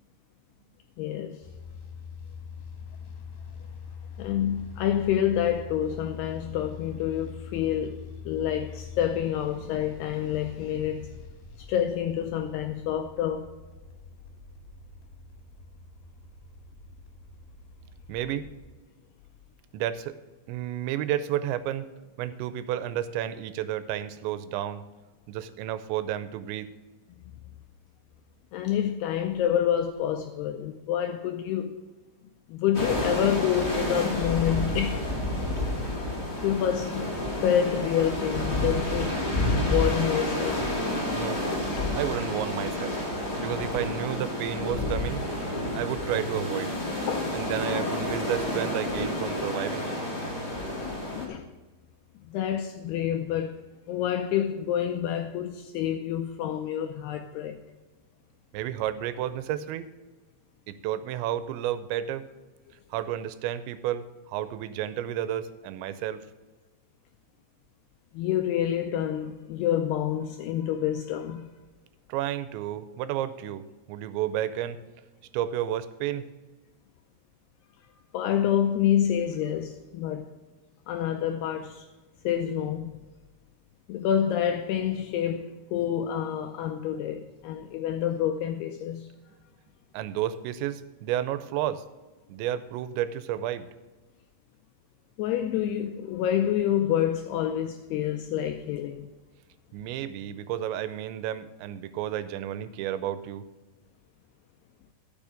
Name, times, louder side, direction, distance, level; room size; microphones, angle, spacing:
voice 1, 1.0-1.4 4.2-11.1 11.6-13.5 28.5-31.8 32.5-35.1 36.4-39.2 39.6-40.7 41.5-42.0 47.1-47.3 50.6-51.5 52.3-53.6 53.9-57.6 68.1-71.5 78.1-80.3 80.9-81.9 82.2-82.9 83.9-89.1 95.2-99.1, left 10 dB, 90° left, 2.3 m, -28 dB
sound 1, 1.4-18.7, left 5 dB, 65° left, 3.8 m, -44 dB
voice 2, 18.1-18.5 19.7-20.1 20.5-21.9 22.2-24.8 25.3-26.7 41.1-41.4 41.9-43.0 43.4-45.2 45.7-46.7 47.3-50.0 58.5-59.9 60.7-62.3 62.9-66.3 72.1-74.8 75.3-76.3 89.9-91.8 92.3-93.7 99.7-103.4, right 11 dB, 85° right, 2.9 m, -31 dB
sound 2, 32.7-51.2, left 1 dB, 35° left, 1.0 m, -30 dB
12.5 x 6.3 x 5.0 m
omnidirectional pair, 5.2 m